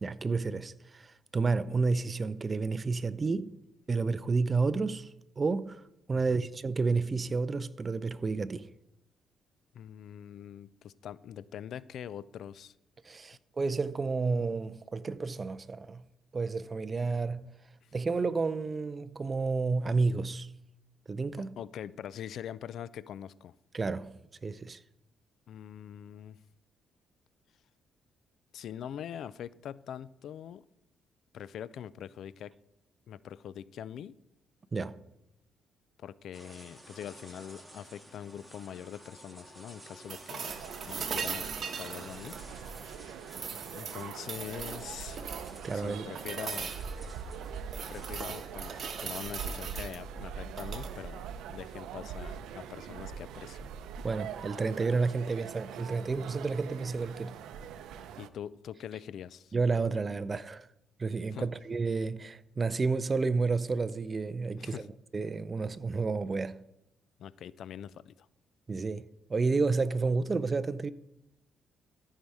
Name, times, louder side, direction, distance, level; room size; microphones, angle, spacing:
voice 1, 0.0-3.6 3.9-5.1 5.4-5.8 6.1-8.7 13.0-16.0 16.3-17.5 17.9-20.5 21.1-21.6 23.7-24.8 34.7-35.0 45.6-46.1 54.0-57.4 59.5-60.7 61.0-64.9 65.1-66.6 68.7-70.9, right 4 dB, 30° right, 0.5 m, -31 dB
voice 2, 6.1-6.4 9.7-12.7 17.8-17.9 21.6-23.5 25.5-26.4 28.5-30.6 31.3-32.5 33.1-34.2 36.0-40.5 40.8-42.9 43.7-45.2 45.7-46.7 47.9-53.6 58.2-59.5 61.3-61.5 64.6-64.9 67.2-68.3, left 9 dB, 70° left, 0.3 m, -43 dB
sound 1, 36.3-48.2, right 1 dB, ahead, 1.9 m, -52 dB
sound 2, 40.1-42.9 43.3-45.6 46.1-46.9 47.4-50.0 50.5-50.9 53.0-53.1, right 6 dB, 50° right, 1.2 m, -39 dB
sound 3, 40.5-58.3, right 7 dB, 85° right, 0.6 m, -43 dB
13.5 x 5.6 x 4.8 m
cardioid pair, 90°, 0 cm